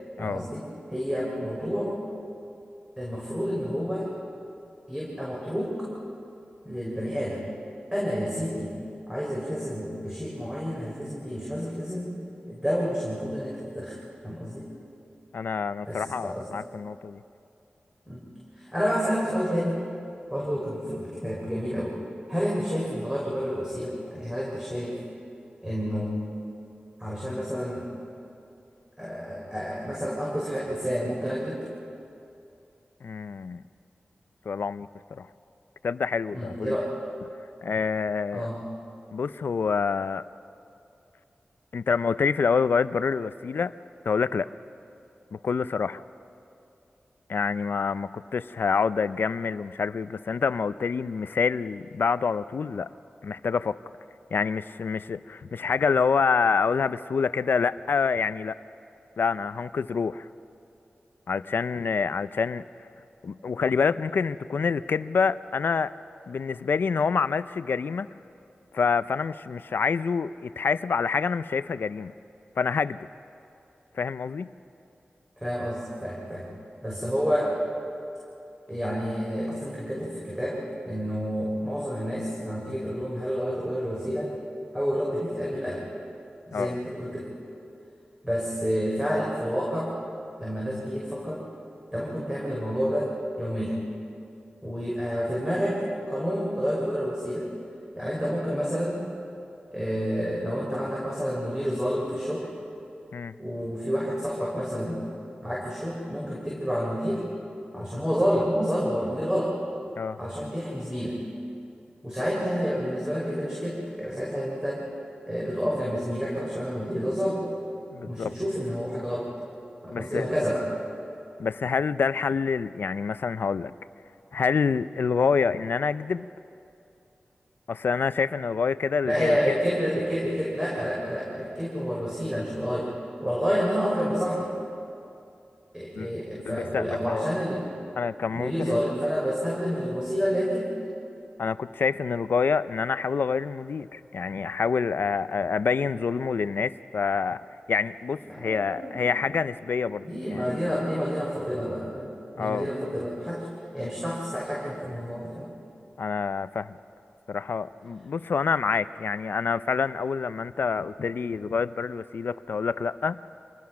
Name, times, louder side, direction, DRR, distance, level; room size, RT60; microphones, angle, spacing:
voice 1, 0.2-0.6 0.9-2.0 3.0-4.1 4.9-5.8 6.6-7.4 7.9-8.8 9.1-12.1 12.5-13.9 14.2-14.7 15.9-16.5 18.1-18.2 18.6-19.8 20.3-21.9 22.3-25.0 25.6-26.1 27.0-27.9 29.0-31.6 36.3-36.9 38.3-38.6 75.4-76.5 76.8-77.5 78.7-80.6 80.9-84.3 84.7-85.8 86.5-87.3 88.2-89.9 90.4-91.4 91.9-93.1 93.4-93.7 94.6-97.5 98.0-99.0 99.7-102.4 103.4-105.0 105.4-107.2 107.7-109.5 110.2-111.2 112.0-114.8 115.3-117.4 118.0-119.3 119.8-120.7 129.0-132.9 133.2-134.5 135.7-137.6 138.3-140.7 148.3-149.0 150.0-152.1 152.3-153.5 153.7-155.5, equal, 15° right, -5 dB, 5.7 m, -29 dB
voice 2, 15.3-17.2 33.0-33.6 34.5-35.3 35.8-36.8 37.6-38.5 39.1-40.2 41.7-43.7 44.0-44.5 45.3-46.0 47.3-52.9 53.2-53.8 54.3-58.6 59.2-60.3 61.3-62.6 63.2-65.9 66.3-68.1 68.7-72.1 72.6-73.0 73.9-74.5 86.5-86.8 103.1-103.3 110.0-110.2 117.9-118.3 119.9-120.3 121.4-123.7 124.3-126.3 127.7-129.4 136.0-136.1 136.5-137.3 138.0-138.8 141.4-147.4 147.7-150.4 152.4-152.7 156.0-156.8 157.3-163.2, left 5 dB, 80° left, 15 dB, 0.5 m, -27 dB
27.0 x 20.0 x 6.0 m, 2.6 s
cardioid pair, 45°, 4 cm